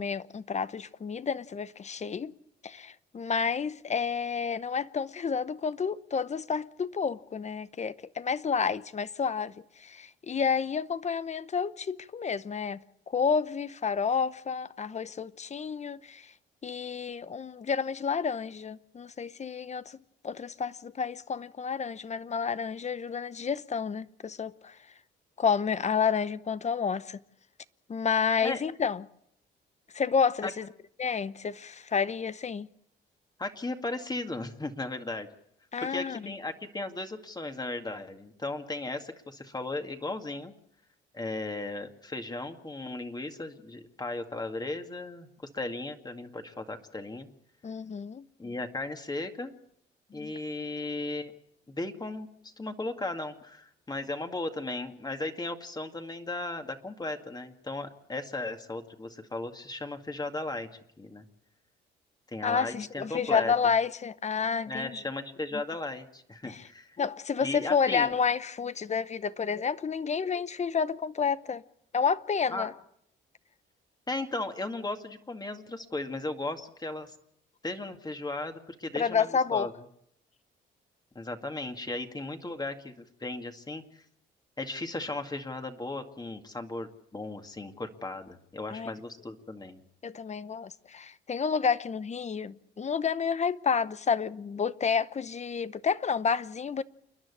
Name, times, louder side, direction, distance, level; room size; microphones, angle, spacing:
voice 1, 0.0-2.3 2.6-12.8 13.1-16.3 16.6-20.0 20.2-24.8 25.4-27.2 27.9-29.1 29.9-30.7 31.0-32.7 35.7-36.3 47.6-48.3 50.1-50.3 62.4-65.0 66.4-66.6 67.0-71.6 71.9-72.7 78.9-79.7 88.7-88.9 90.0-96.8, left 6 dB, 35° left, 0.8 m, -30 dB
voice 2, 33.4-35.3 35.9-40.5 41.1-47.3 48.4-49.5 50.1-51.3 51.7-60.7 61.0-61.2 62.3-63.5 64.7-67.0 67.4-68.2 72.5-72.7 74.1-77.1 77.6-79.7 81.2-82.9 83.2-84.0 84.6-89.8, left 2 dB, 20° left, 2.1 m, -36 dB
29.0 x 10.5 x 8.4 m
cardioid pair, 90°, 20 cm